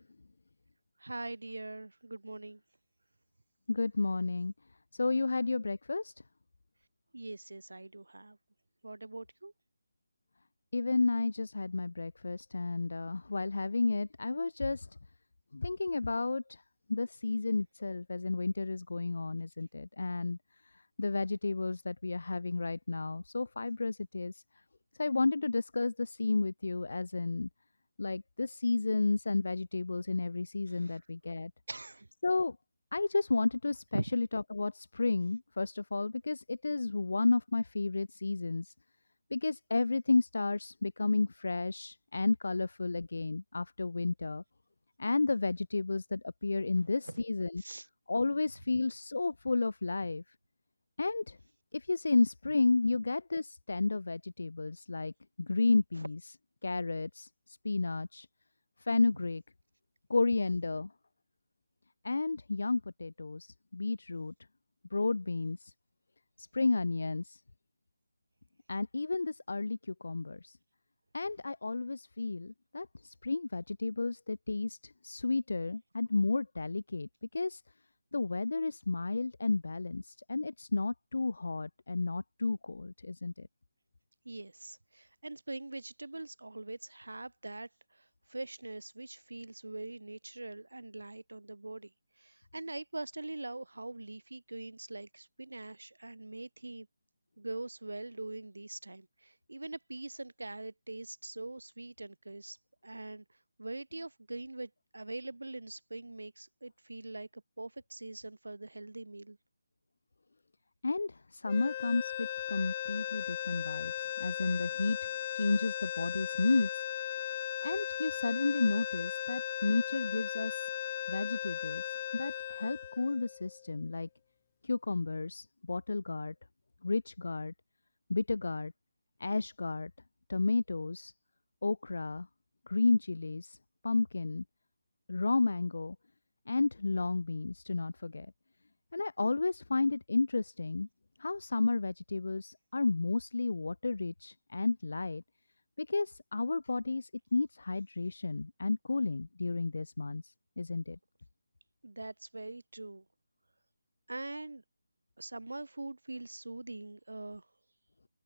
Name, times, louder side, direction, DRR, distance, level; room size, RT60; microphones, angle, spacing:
voice 1, 1.0-2.6 7.1-8.4 8.8-9.5 30.7-31.0 31.7-32.1 33.9-34.0 47.0-47.2 47.6-47.9 56.0-56.1 84.2-91.9 92.2-96.9 97.4-102.6 102.8-103.2 103.6-107.3 107.6-109.4 151.8-153.0 154.1-154.6 155.2-157.4, right 2 dB, 65° right, 5.1 m, -43 dB
voice 2, 3.7-4.5 4.9-6.1 10.7-14.9 15.5-16.6 16.9-20.4 21.0-24.4 25.0-27.5 28.0-31.5 32.2-32.6 32.9-38.7 39.3-44.4 45.0-47.6 48.1-50.2 51.0-51.4 51.7-55.1 55.4-56.2 56.6-57.3 57.6-58.3 58.8-59.4 60.1-60.9 62.0-64.3 64.9-65.7 66.4-67.4 68.7-70.6 71.1-77.6 78.1-83.5 110.8-115.0 115.3-116.8 117.6-120.6 121.1-124.1 124.6-126.3 126.8-127.5 128.1-128.7 129.2-129.9 130.3-131.1 131.6-132.3 132.7-133.6 133.8-134.4 135.1-136.0 136.5-138.3 138.9-140.9 141.2-145.2 145.8-151.0, left 3 dB, 55° left, 0.8 m, -32 dB
sound 1, 111.5-123.7, left 11 dB, 25° left, 0.5 m, -37 dB
open air
figure-of-eight pair, 150°, 0 cm